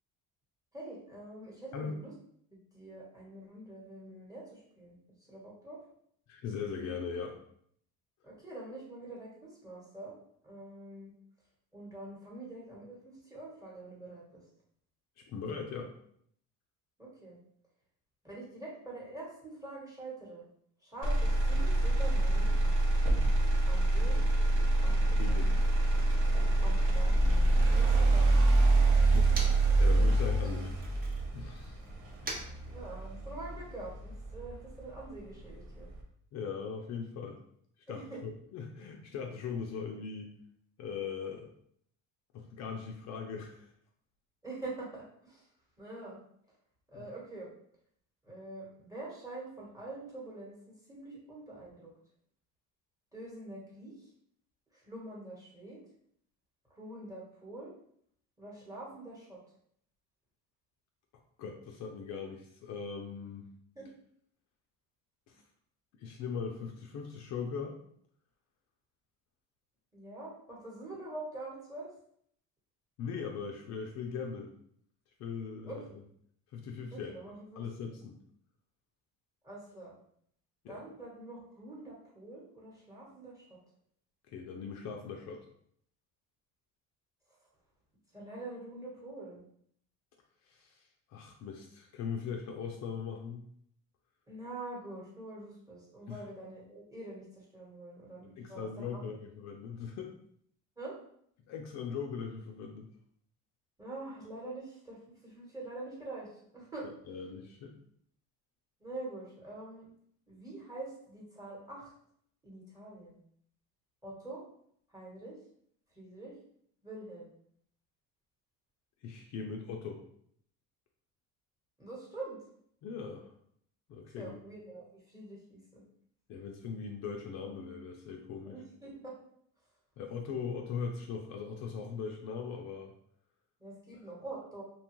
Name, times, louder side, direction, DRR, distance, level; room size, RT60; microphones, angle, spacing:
voice 1, 0.7-2.1 2.5-5.0 5.3-5.8 8.2-10.1 10.4-11.1 11.7-14.4 17.0-17.4 18.2-20.4 20.8-22.5 23.7-24.2 24.8-25.4 26.6-27.3 27.7-28.4 30.4-30.6 32.6-35.9 37.9-38.2 44.4-45.5 45.8-46.2 46.9-47.5 48.2-50.5 50.9-51.9 53.1-54.1 54.7-55.8 56.7-57.7 58.4-59.4 63.7-63.8 69.9-71.9 75.6-75.8 76.9-77.6 79.4-79.9 80.7-83.6 87.4-87.5 88.1-89.4 94.3-99.1 100.8-101.0 103.8-106.9 108.8-109.9 110.3-111.9 112.4-113.2 114.0-114.4 114.9-115.4 116.0-116.3 116.8-117.3 121.8-122.4 124.2-125.8 128.4-129.1 133.6-134.6, right 2 dB, 10° right, -5 dB, 1.1 m, -45 dB
voice 2, 6.3-7.4 15.2-15.9 25.2-25.5 28.8-29.3 29.8-30.6 31.3-31.9 36.3-37.4 37.9-40.4 40.8-41.5 42.3-43.7 46.9-47.1 61.4-63.5 65.3-65.4 65.9-67.8 73.0-74.6 75.2-75.8 76.5-77.1 77.6-78.2 80.6-80.8 84.3-85.5 90.5-93.4 96.1-96.2 98.4-100.1 101.5-102.9 107.1-107.8 119.0-120.0 122.8-123.3 123.9-124.4 126.3-128.6 130.0-132.9, left 6 dB, 55° left, 2 dB, 0.4 m, -40 dB
Motor vehicle (road), 21.0-35.0 35.5-36.0, right 2 dB, 80° right, 0.8 m, -26 dB
Motor vehicle (road) 2, 25.4-29.8 30.1-33.4, right 2 dB, 25° right, 0.6 m, -48 dB
2.9 x 2.2 x 3.0 m, 0.67 s
cardioid pair, 125°, 34 cm